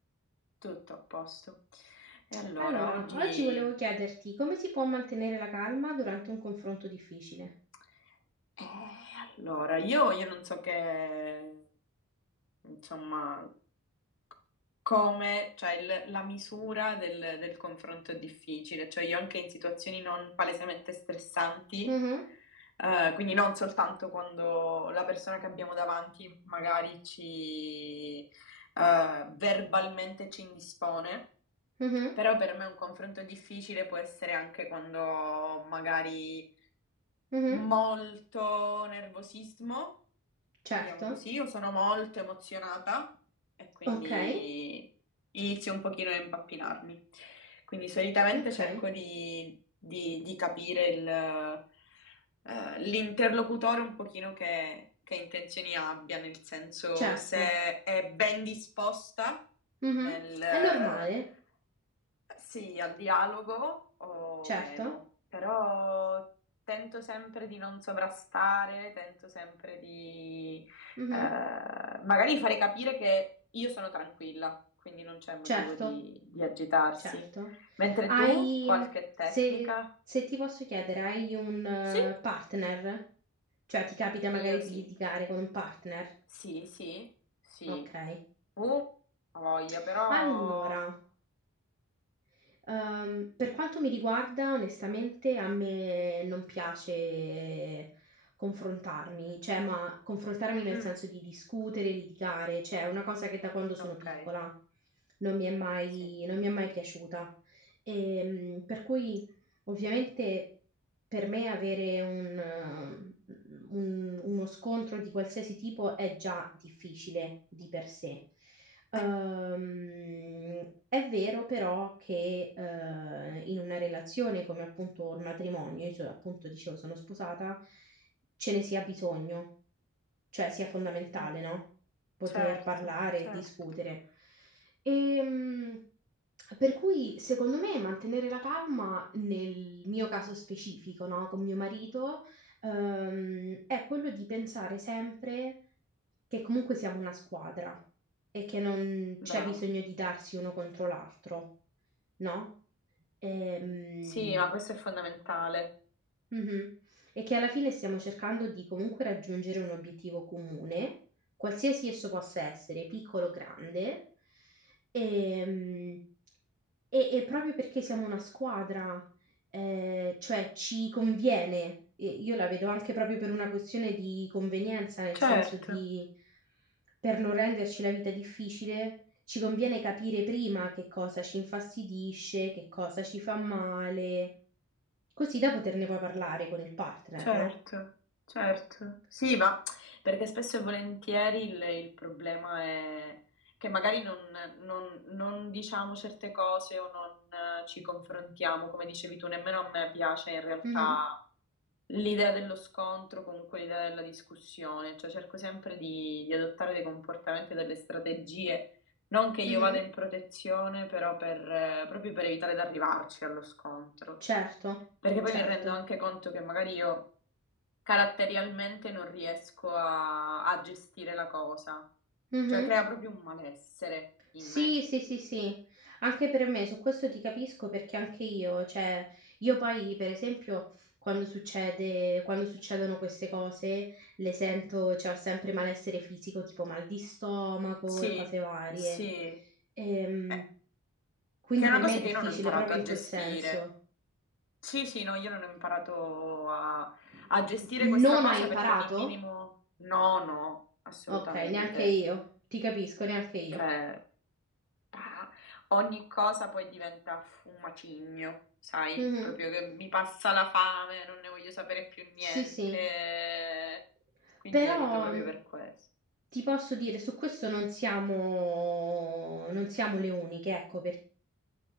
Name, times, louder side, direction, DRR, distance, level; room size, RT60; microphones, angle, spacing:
voice 1, 0.6-1.4 1.7-3.6 8.6-11.6 12.6-13.5 14.9-21.9 22.8-31.2 32.2-36.4 37.5-39.9 40.8-43.1 43.8-44.8 45.3-49.5 49.8-51.6 52.0-52.1 52.4-54.8 55.1-59.4 60.0-61.1 62.5-65.0 65.3-66.2 66.7-73.2 73.5-74.5 74.9-76.0 76.3-77.3 77.8-79.8 81.9-82.1 84.3-84.8 86.4-87.1 87.5-87.9 88.6-88.9 89.3-90.8 100.7-100.9 103.8-104.3 119.0-119.1 131.2-131.3 132.3-132.6 133.3-133.4 149.2-149.5 154.0-155.7 175.1-175.8 187.3-187.9 188.3-193.2 193.6-201.1 201.9-208.6 209.1-214.2 215.0-217.0 217.9-219.4 219.6-221.8 222.5-223.5 223.8-224.0 224.3-224.7 237.9-238.3 238.8-239.4 241.6-243.6 244.6-248.3 248.7-249.5 249.8-250.6 250.9-251.9 253.6-254.0 254.9-258.4 258.6-263.8 264.4-264.8 265.1-265.7, left 3 dB, 60° left, 5 dB, 0.9 m, -33 dB
voice 2, 2.6-7.5 21.9-22.2 31.8-32.1 37.3-37.6 40.6-41.2 43.9-44.5 48.3-48.8 56.9-57.5 59.8-60.2 60.5-61.2 64.4-65.0 71.0-71.3 75.4-75.9 77.4-77.5 78.1-78.9 79.3-79.7 80.1-83.0 83.7-86.1 87.7-88.2 89.9-90.9 92.7-97.9 98.4-104.5 105.2-109.2 109.7-110.5 111.1-116.5 116.8-127.9 128.4-129.5 130.3-131.6 132.2-134.5 134.8-135.8 136.5-145.6 146.3-147.8 148.3-151.4 152.2-152.5 153.2-154.4 156.3-156.7 157.2-160.9 161.4-164.0 164.9-166.0 166.9-169.0 169.5-171.7 172.0-175.4 175.7-176.1 177.0-179.0 179.3-184.3 185.2-187.5 200.6-201.0 209.5-209.8 214.2-214.8 215.6-215.7 222.3-222.7 224.4-230.6 231.0-239.0 239.8-240.4 241.5-243.7 247.8-249.1 251.1-252.2 252.5-253.6 259.0-259.3 262.2-262.8 264.3-265.3 266.3-271.0, right 1 dB, 35° right, 0 dB, 0.8 m, -34 dB
8.7 x 5.3 x 2.7 m, 0.40 s
head